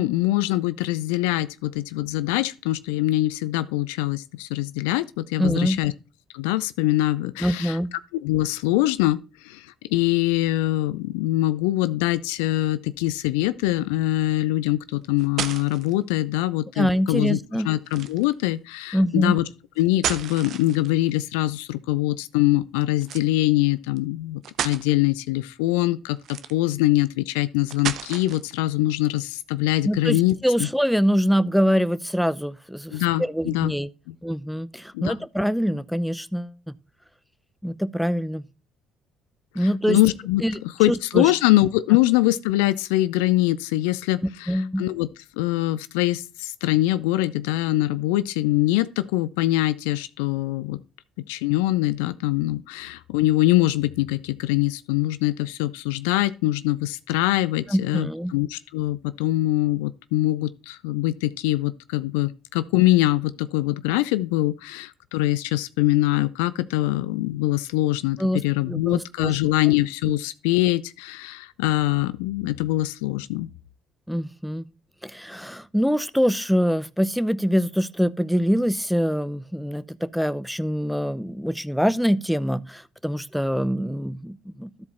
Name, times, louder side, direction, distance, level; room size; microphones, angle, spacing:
voice 1, 0.0-5.9 6.3-7.8 8.1-17.4 17.6-19.5 19.8-30.7 32.9-33.7 34.1-34.2 34.9-35.1 39.9-40.4 40.8-44.5 44.8-45.1 45.4-50.8 51.3-68.2 68.4-73.5, left 16 dB, 90° left, 0.4 m, -23 dB
voice 2, 5.4-5.8 7.4-7.9 16.8-17.7 18.9-19.4 29.8-33.9 34.2-36.8 37.6-38.4 39.5-40.0 40.4-40.6 40.9-41.3 44.5-44.8 57.7-58.3 68.2-68.4 68.7-69.6 74.1-74.6 75.0-84.7, equal, ahead, 0.6 m, -24 dB
Dropping bag of veggies onto floor repeatedly, 14.9-15.9 17.9-18.3 19.8-21.1 23.0-23.3 24.0-24.1 24.4-24.9 26.2-26.8 27.7-28.5, right 9 dB, 65° right, 0.6 m, -32 dB
13.0 x 4.4 x 4.2 m
supercardioid pair, 65°, 0 cm